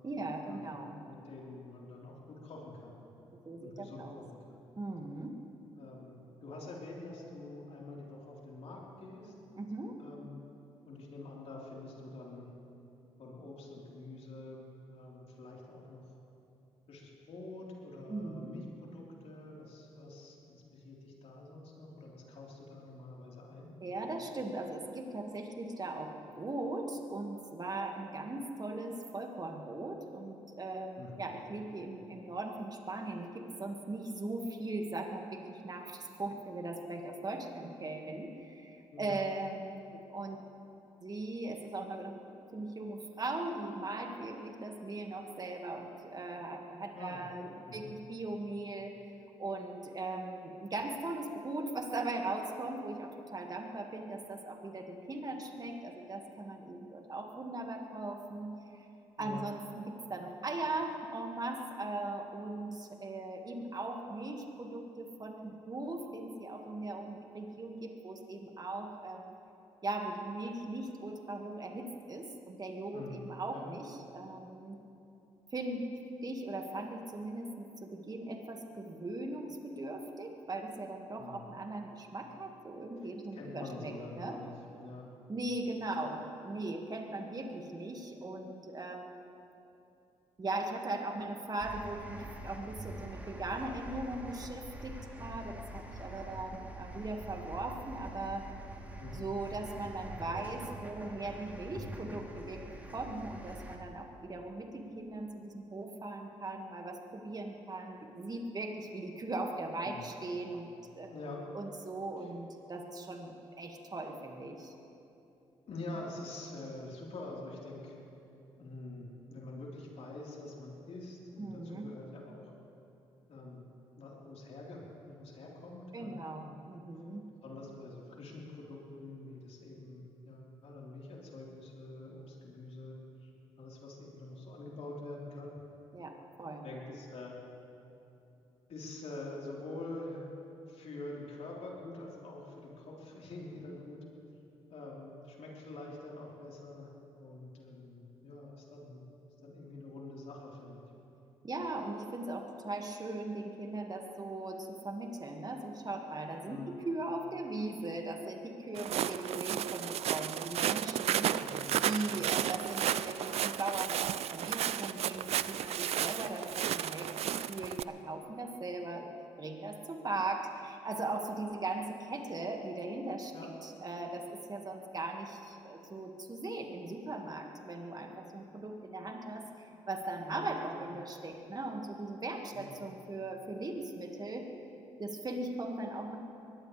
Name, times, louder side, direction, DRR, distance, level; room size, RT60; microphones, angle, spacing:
voice 1, 0.0-1.0 3.5-4.2 4.8-5.3 9.6-9.9 18.1-18.5 23.8-40.4 41.0-48.9 49.4-58.9 59.2-69.3 69.8-74.8 75.5-75.8 76.2-84.4 85.3-89.3 90.4-98.5 99.1-102.6 102.9-111.1 111.5-114.8 121.4-121.9 125.9-127.3 135.9-136.6 151.4-161.4 161.8-164.0 164.3-169.1 169.4-173.3 173.6-184.5 185.0-186.2, right 2 dB, 35° right, 2 dB, 2.1 m, -39 dB
voice 2, 1.1-3.0 3.6-4.6 5.8-9.3 10.0-10.4 10.8-12.5 13.2-14.6 14.9-16.1 16.9-23.7 31.0-31.3 38.9-39.2 46.9-47.3 47.7-47.9 59.2-59.5 72.9-73.2 73.5-73.6 81.2-81.6 83.3-84.5 84.8-85.1 99.0-99.3 109.8-110.1 111.1-111.4 112.2-112.3 115.7-118.0 118.6-122.5 123.3-123.7 124.0-126.7 127.4-133.3 133.6-135.6 136.6-137.4 138.7-140.3 140.7-144.0 144.7-149.1 149.4-150.8 156.5-156.8 161.1-162.2 173.3-173.5 180.2-180.5 182.5-182.8, left 2 dB, 60° left, -3 dB, 4.3 m, -46 dB
sound 1, 91.6-103.8, right 1 dB, 15° right, 3.4 m, -45 dB
Walk footsteps, 158.8-167.8, right 11 dB, 60° right, 0.4 m, -33 dB
23.0 x 18.5 x 3.4 m, 2.8 s
hypercardioid pair, 50°, 12 cm